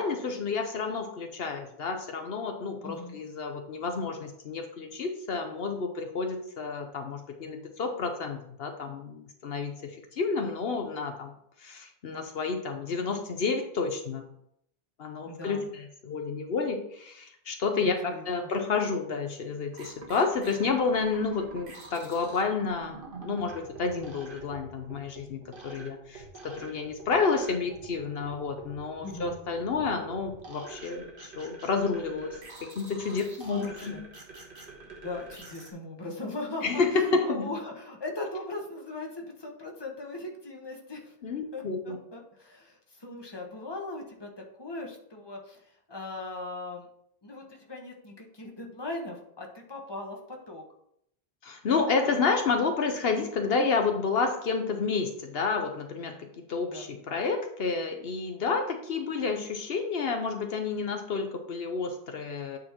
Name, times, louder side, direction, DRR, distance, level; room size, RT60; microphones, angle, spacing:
voice 1, 0.0-9.7 10.1-11.3 11.6-14.2 15.0-34.0 36.6-37.4 41.2-42.0 51.4-56.1 56.5-62.6, left 4 dB, 70° left, 5 dB, 1.0 m, -30 dB
voice 2, 2.8-3.2 15.2-15.7 17.8-18.2 29.0-29.3 33.2-33.3 33.5-34.0 35.0-41.1 41.5-46.9 47.2-50.6 56.7-56.9, left 2 dB, 25° left, 0 dB, 1.3 m, -39 dB
sound 1, 19.7-35.7, right 3 dB, 60° right, 1.6 m, -46 dB
8.7 x 4.4 x 4.4 m, 0.72 s
omnidirectional pair, 1.0 m